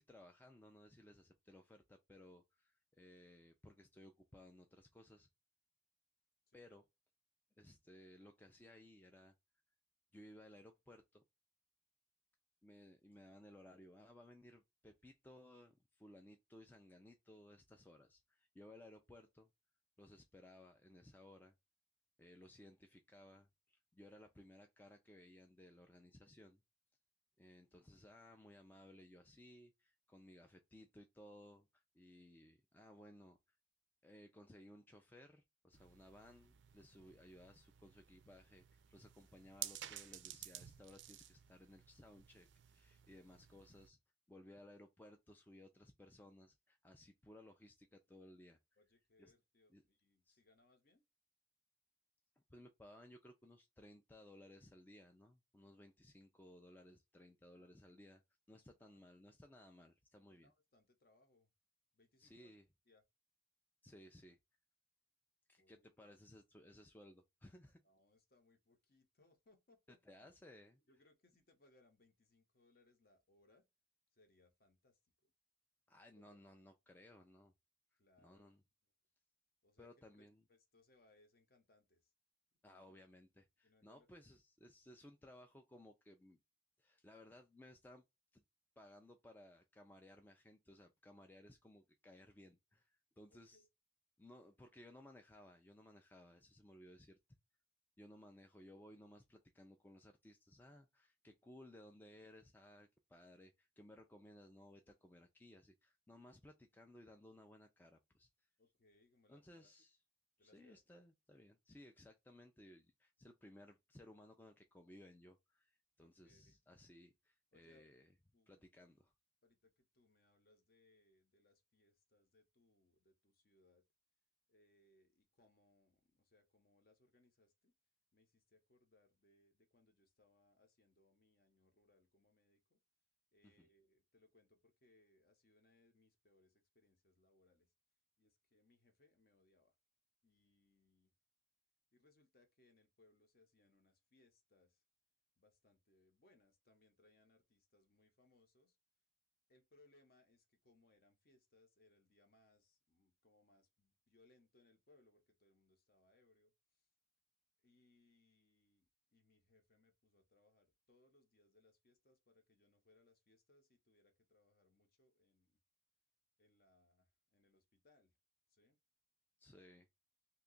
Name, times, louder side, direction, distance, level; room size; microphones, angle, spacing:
voice 1, 0.0-5.3 6.5-6.8 7.6-9.3 10.1-11.2 12.6-19.5 20.0-21.5 22.2-26.6 27.4-33.4 34.0-44.0 44.3-48.6 49.2-49.3 49.7-49.8 50.3-50.4 52.5-58.2 58.5-60.5 62.2-62.6 63.8-64.4 65.5-67.8 70.0-70.8 75.9-77.5 78.2-78.6 79.8-80.4 82.6-86.4 86.8-88.0 88.3-88.4 88.8-93.6 94.2-97.2 98.0-108.5 109.3-110.0 110.4-118.1 118.5-119.1 133.6-133.7 169.4-169.9, left 1 dB, 10° left, 0.3 m, -61 dB
voice 2, 6.5-6.8 48.8-51.0 57.5-57.6 58.8-59.0 60.3-61.5 61.9-62.5 62.8-63.0 65.6-66.2 67.8-70.3 70.8-73.6 74.1-75.3 76.1-76.4 78.0-78.5 78.8-78.9 79.6-82.1 82.5-82.6 83.6-84.1 93.3-93.7 108.6-109.7 110.4-110.8 116.0-116.6 117.5-118.0 118.3-118.9 119.4-123.8 124.5-127.7 128.1-132.8 133.3-137.7 138.2-139.7 140.2-141.1 141.9-144.8 145.4-148.8 149.5-156.9 157.6-165.6 166.4-168.1 168.5-168.8, left 2 dB, 50° left, 0.8 m, -73 dB
sound 1, 35.7-43.9, right 12 dB, 75° right, 0.4 m, -54 dB
2.8 x 2.3 x 3.8 m
head